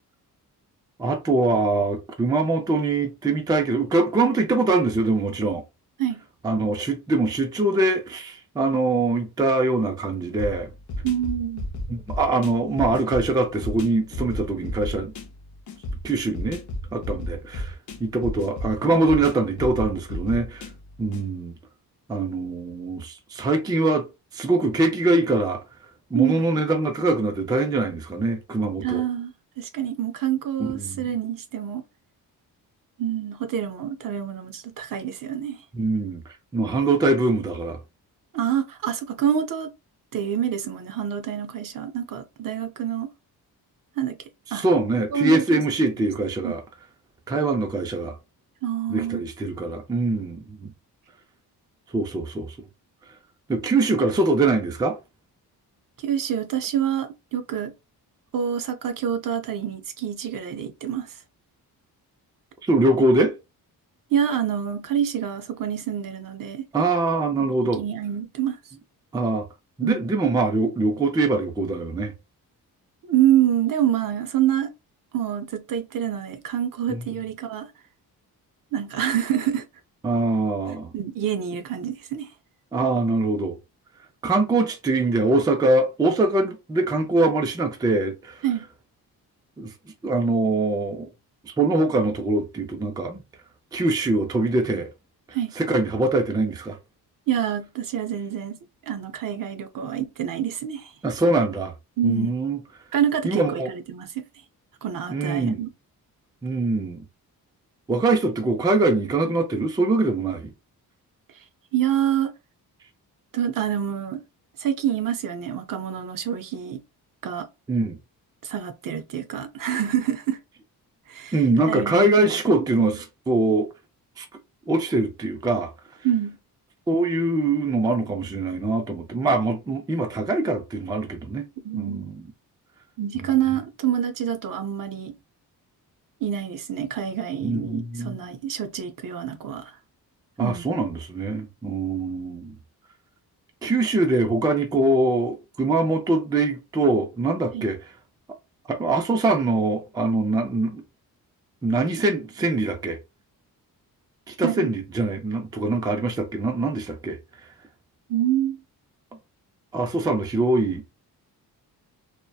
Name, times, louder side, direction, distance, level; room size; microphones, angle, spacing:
voice 1, 1.0-5.6 6.4-10.7 11.9-15.1 16.0-16.6 16.9-17.7 18.0-20.7 21.0-21.5 22.1-24.1 24.3-25.6 26.1-29.0 30.6-31.0 35.7-36.2 36.5-37.8 44.5-46.6 47.3-48.2 48.9-50.7 51.9-52.5 53.5-55.0 62.6-63.4 66.7-67.8 69.1-69.5 69.8-72.1 76.9-77.0 80.0-80.9 82.7-83.6 84.2-88.4 89.6-89.7 90.0-91.1 91.4-93.2 93.7-94.9 95.3-96.8 101.0-101.7 102.0-102.6 103.2-103.7 105.1-105.6 106.4-107.0 107.9-110.5 117.7-118.0 121.3-123.7 124.2-124.3 124.7-125.7 126.9-131.5 131.7-132.2 137.4-138.2 140.4-142.6 143.6-147.8 148.7-150.8 151.6-153.0 154.3-157.2 159.7-160.8, right 2 dB, 10° right, 0.3 m, -23 dB
sound 1, 10.4-21.3, left 1 dB, 50° left, 0.6 m, -34 dB
voice 2, 11.0-11.7 26.1-26.4 28.8-31.8 33.0-35.6 38.3-39.7 40.1-43.1 44.0-44.2 44.5-44.6 45.1-45.6 46.4-46.6 48.6-49.2 56.0-57.7 58.3-61.1 64.1-66.7 67.4-68.6 69.8-70.0 73.0-74.7 75.1-77.7 78.7-79.6 80.9-82.3 88.4-88.6 95.3-95.5 97.3-98.6 98.9-100.9 102.0-102.3 102.9-104.2 104.8-105.7 111.7-112.3 113.3-114.2 114.6-116.8 117.2-117.5 118.4-120.4 121.1-121.3 121.7-122.1 122.8-123.0 126.0-126.4 131.6-132.1 133.0-135.1 136.2-139.7 140.4-140.6 147.5-147.7 154.4-154.7 158.1-158.6, right 10 dB, 60° right, 0.6 m, -26 dB
2.7 x 2.1 x 2.2 m
cardioid pair, 125°, 38 cm